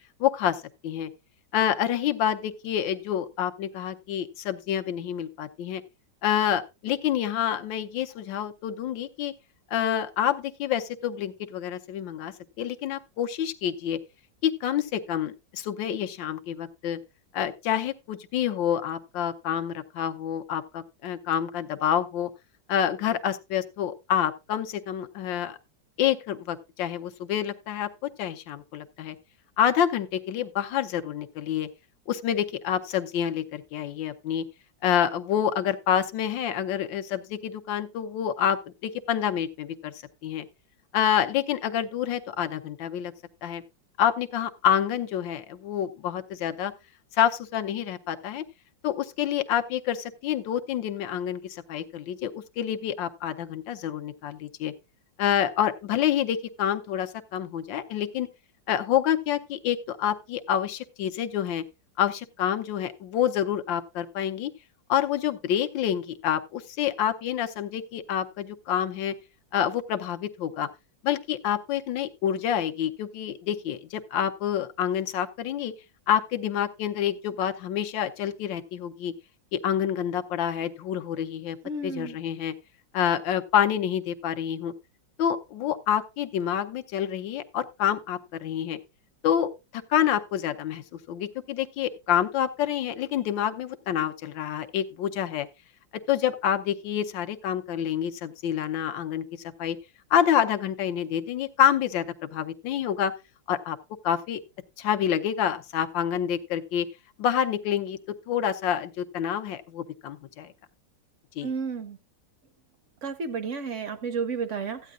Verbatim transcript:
वो खा सकती हैं। अ, रही बात देखिए जो आपने कहा कि सब्जियाँ भी नहीं मिल पाती हैं। अ, लेकिन यहाँ मैं ये सुझाव तो दूँगी कि अ, आप देखिए वैसे तो ब्लिंकिट वग़ैरह से भी मँगा सकती हैं, लेकिन आप कोशिश कीजिए कि कम से कम सुबह या शाम के वक़्त अ, चाहे कुछ भी हो, आपका काम रखा हो, आपका अ, काम का दबाव हो, अ, घर अस्त-व्यस्त हो, आप कम से कम अ, एक वक़्त चाहे वो सुबह लगता है आपको, चाहे शाम को लगता है, आधा घंटे के लिए बाहर ज़रूर निकलिए। उसमें देखिए आप सब्जियाँ लेकर के आइए अपनी। अ, वो अगर पास में है अगर अ, सब्ज़ी की दुकान तो वो आप देखिए पंद्रह मिनट में भी कर सकती हैं। अ, लेकिन अगर दूर है तो आधा घंटा भी लग सकता है। आपने कहा आंगन जो है वो बहुत ज़्यादा साफ-सुथरा नहीं रह पाता है, तो उसके लिए आप ये कर सकती हैं दो तीन दिन में आंगन की सफाई कर लीजिए, उसके लिए भी आप आधा घंटा ज़रूर निकाल लीजिए। अ, और भले ही देखिए काम थोड़ा-सा कम हो जाए लेकिन अ, होगा क्या कि एक तो आपकी आवश्यक चीज़ें जो हैं, आवश्यक काम जो है वो ज़रूर आप कर पाएँगी और वो जो ब्रेक लेंगी आप, उससे आप ये ना समझें कि आपका जो काम है अ, वो प्रभावित होगा, बल्कि आपको एक नई ऊर्जा आएगी क्योंकि देखिए, जब आप आंगन साफ करेंगी, आपके दिमाग के अंदर एक जो बात हमेशा चलती रहती होगी कि आंगन गंदा पड़ा है, धूल हो रही है, पत्ते झड़ हुँ। रहे हैं, अ अ, पानी नहीं दे पा रही हूँ, तो वो आपके दिमाग में चल रही है और काम आप कर रही हैं। तो थकान आपको ज़्यादा महसूस होगी क्योंकि देखिए काम तो आप कर रही हैं, लेकिन दिमाग में वो तनाव चल रहा है, एक बोझा है। अ, तो जब आप देखिए ये सारे काम कर लेंगी, सब्ज़ी लाना, आंगन की सफाई, आधा-आधा घंटा इन्हें दे देंगे, काम भी ज़्यादा प्रभावित नहीं होगा और आपको काफ़ी अच्छा भी लगेगा साफ आंगन देख कर के। बाहर निकलेंगी तो थोड़ा-सा जो तनाव है वो भी कम हो जाएगा। जी। हुँ। काफ़ी बढ़िया है आपने जो भी बताया।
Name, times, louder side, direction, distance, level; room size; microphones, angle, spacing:
voice 1, 0.2-1.1 1.5-5.8 6.2-9.3 9.7-14.0 14.4-17.0 17.3-22.3 22.7-25.6 26.0-27.9 28.2-29.2 29.6-31.7 32.1-34.4 34.8-39.9 40.2-40.5 40.9-43.1 43.4-43.6 44.0-46.7 47.2-48.4 48.8-54.7 55.2-58.3 58.7-61.6 62.0-64.5 64.9-69.1 69.5-70.7 71.0-75.7 76.1-79.1 79.5-81.6 81.8-82.5 82.9-84.7 85.2-88.8 89.2-89.5 89.9-90.8 91.1-95.5 96.1-99.2 99.6-99.8 100.1-103.1 103.5-103.8 104.0-104.4 104.8-106.9 107.2-108.0 108.3-110.5 111.4-111.5, left 9 dB, 85° left, 1.5 m, -27 dB
voice 2, 81.6-82.2 111.4-112.0 113.0-114.8, right 5 dB, 60° right, 0.8 m, -31 dB
14.0 x 9.2 x 2.4 m
omnidirectional pair, 2.0 m